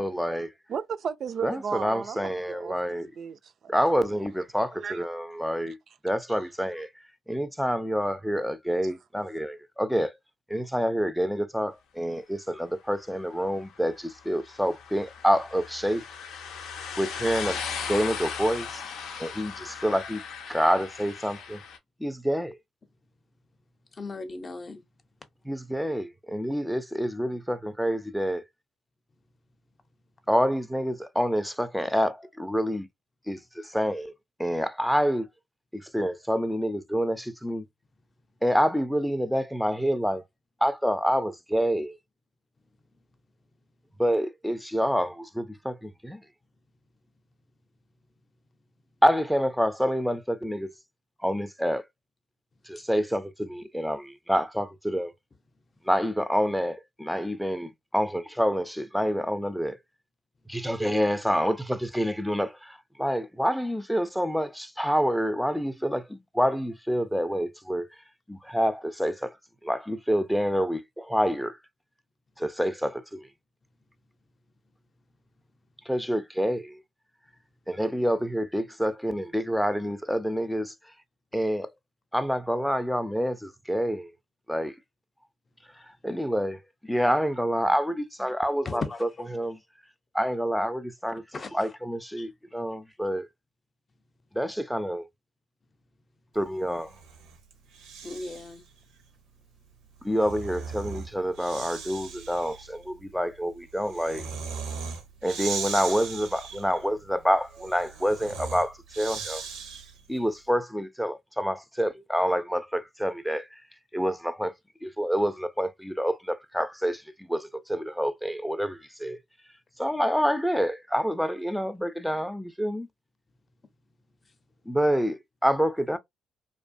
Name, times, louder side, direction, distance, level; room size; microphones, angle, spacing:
voice 1, 0.0-0.5 1.4-3.1 3.7-5.8 6.0-6.9 7.3-10.1 10.5-16.0 17.0-17.6 17.9-18.8 19.2-21.6 22.0-22.6 25.4-28.5 30.3-32.9 33.3-34.1 34.4-35.3 35.7-37.7 38.4-40.2 40.6-42.0 44.0-46.2 49.0-50.8 51.2-51.8 52.7-55.1 55.8-59.8 60.5-67.9 68.3-69.4 69.6-71.6 72.4-73.3 75.9-76.8 77.7-80.7 81.3-81.7 82.1-84.1 84.5-84.8 86.0-89.6 90.1-91.2 91.5-93.3 94.3-95.1 96.3-96.9 100.0-104.2 105.2-109.4 110.1-113.6 113.9-114.5 114.8-119.2 119.8-122.9 124.7-126.0, equal, ahead, 0.4 m, -27 dB
voice 2, 0.7-3.7 4.7-5.0, right 7 dB, 60° right, 0.3 m, -35 dB
sound 1, 13.6-21.8, left 6 dB, 80° left, 0.5 m, -37 dB
voice 3, 23.9-24.8 52.8-52.9 88.6-89.3 91.3-91.6 92.2-92.3 98.0-98.6, left 3 dB, 40° left, 0.6 m, -36 dB
Breathing, 96.6-98.6 99.9-110.1, right 5 dB, 90° right, 0.7 m, -39 dB
2.6 x 2.2 x 2.5 m
supercardioid pair, 65°, 0 cm